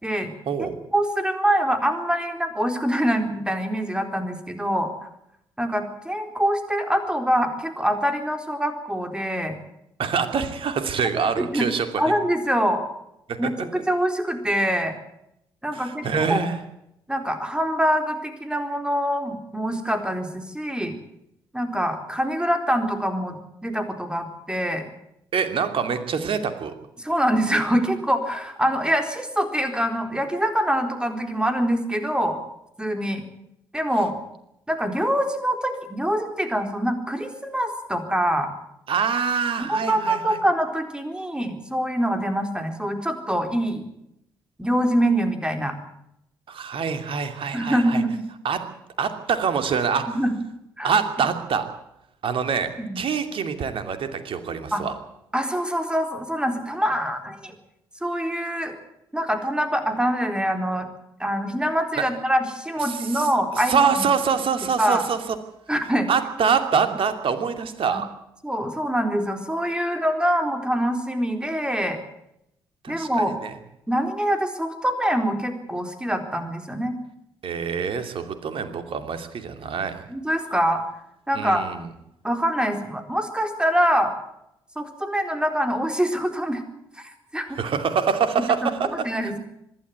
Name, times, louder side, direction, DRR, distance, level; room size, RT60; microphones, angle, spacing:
voice 1, 0.9-4.9 5.6-9.6 11.4-11.7 12.0-12.8 13.4-14.9 15.6-16.0 16.3-16.5 17.1-20.9 21.5-24.9 27.0-32.4 32.8-33.2 33.7-34.2 34.7-38.5 39.7-43.9 44.6-45.8 47.5-48.2 50.1-50.3 50.8-50.9 52.8-53.0 54.7-54.8 55.3-57.5 58.0-58.8 59.1-60.9 61.2-64.1 64.8-65.1 65.7-66.1 67.9-68.0 68.4-72.0 72.9-73.3 73.9-77.0 80.1-80.8 81.3-81.7 82.2-84.2 84.8-86.6 87.0-87.6 88.6-89.4, equal, 10° right, 6 dB, 4.1 m, -24 dB
voice 2, 10.0-11.9 13.4-13.5 15.7-16.6 25.3-26.7 38.9-40.2 46.5-48.0 48.4-48.6 49.0-50.0 50.8-51.7 52.2-54.9 62.0-62.1 62.9-63.3 63.7-65.2 66.1-68.1 72.8-73.5 77.4-80.0 81.3-81.8 87.6-88.6 89.2-89.3, right 6 dB, 50° right, 8 dB, 2.6 m, -25 dB
24.5 x 12.0 x 9.5 m, 0.81 s
figure-of-eight pair, 40°, 12 cm